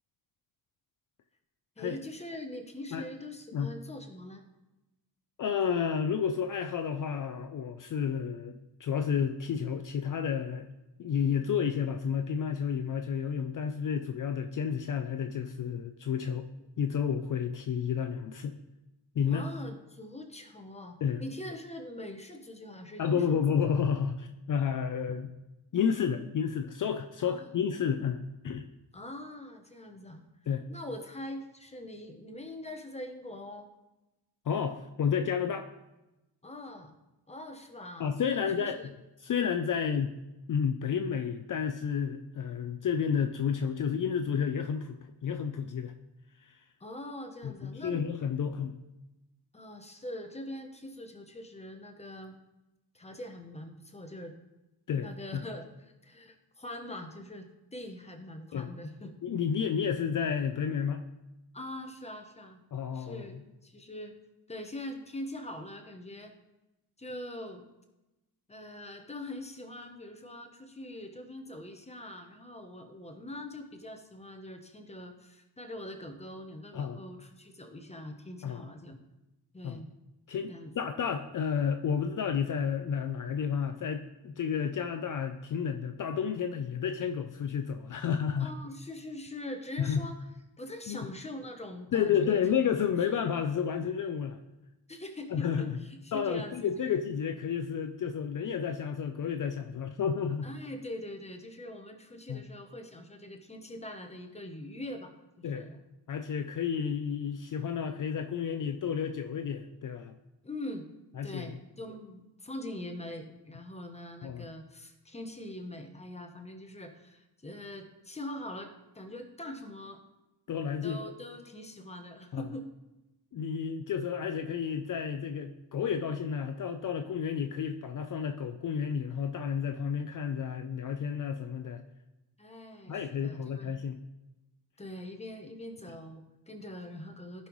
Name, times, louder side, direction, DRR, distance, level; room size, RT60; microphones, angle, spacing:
voice 1, 1.8-4.4 19.3-23.4 27.2-27.5 28.9-30.2 30.7-33.7 36.4-36.9 37.3-38.9 46.8-48.1 49.5-52.4 52.9-54.3 54.9-55.7 56.0-57.5 57.7-59.2 61.5-62.6 62.9-64.2 64.5-66.3 67.0-67.6 68.5-79.0 79.5-79.9 80.5-80.7 88.4-90.2 90.6-92.4 94.9-96.8 100.4-105.8 110.4-110.8 111.2-120.0 120.8-122.7 132.4-133.7 134.8-137.5, left 1 dB, 15° left, 5 dB, 0.8 m, -43 dB
voice 2, 5.4-10.7 11.0-16.5 16.8-18.6 19.1-19.5 21.0-21.2 23.0-25.3 25.7-28.7 30.5-30.7 34.5-35.7 38.0-38.9 39.2-40.2 40.5-45.9 46.4-46.6 47.4-48.8 54.9-55.4 58.5-58.7 59.2-61.1 62.7-63.2 76.7-77.0 78.4-78.7 79.6-79.8 80.3-88.5 89.8-90.1 90.9-91.1 91.9-94.4 95.3-95.8 96.1-100.5 102.3-102.4 105.4-105.7 106.1-110.2 111.2-111.5 114.2-114.5 120.5-121.0 122.3-122.5 123.3-131.8 132.9-134.0, left 7 dB, 50° left, 7 dB, 0.5 m, -31 dB
15.0 x 5.5 x 3.1 m, 0.99 s
wide cardioid pair, 165°, 41 cm